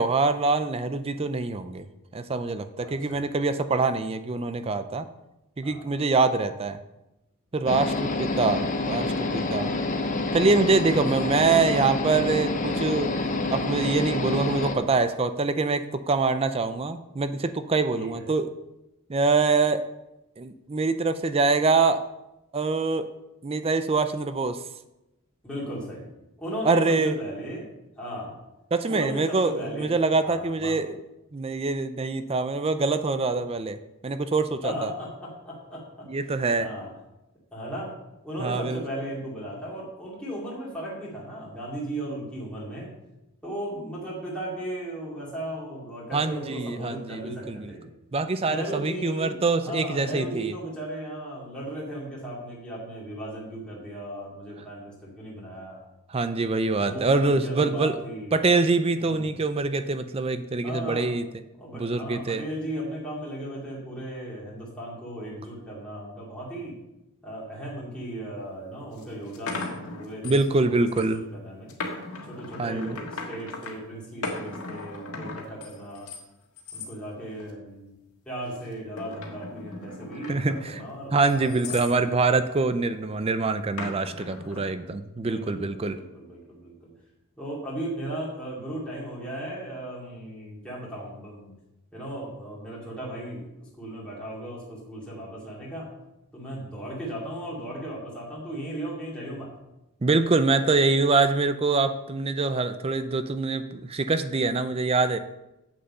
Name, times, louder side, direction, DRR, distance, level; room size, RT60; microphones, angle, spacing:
voice 1, 0.0-1.8 2.1-5.1 5.6-6.8 7.5-9.7 10.3-13.1 13.5-18.5 19.1-19.9 20.4-22.0 22.5-23.1 23.4-24.6 26.6-27.1 28.7-31.0 31.3-33.8 34.0-34.9 36.1-36.7 38.4-38.8 46.1-47.7 48.1-50.5 56.1-58.0 58.3-61.3 61.7-62.4 70.2-71.2 72.6-73.0 80.3-80.8 81.1-86.0 100.0-105.2, right 3 dB, 25° right, 11 dB, 0.4 m, -24 dB
voice 2, 2.8-3.2 5.6-5.9 18.0-18.2 25.4-26.1 26.4-27.6 28.0-28.4 28.9-30.0 30.2-30.8 34.6-36.1 36.6-36.9 37.5-37.9 38.2-43.0 43.4-47.9 48.5-55.8 56.8-58.4 59.0-59.3 60.6-61.1 61.6-66.7 67.2-71.7 72.3-76.1 76.7-77.9 78.3-82.3 84.5-84.9 85.2-86.9 87.4-91.5 91.9-95.9 96.3-99.5, right 1 dB, 5° left, -7 dB, 2.5 m, -36 dB
sound 1, 7.7-14.7, left 2 dB, 35° left, 0.8 m, -27 dB
sound 2, 68.4-68.5 69.0-70.6 70.9-71.2 71.7-73.7 74.2-76.2 76.6-76.9 77.4-77.8 78.5-82.0 83.8-84.6, left 3 dB, 80° left, 1.7 m, -38 dB
8.1 x 6.6 x 5.4 m, 0.92 s
head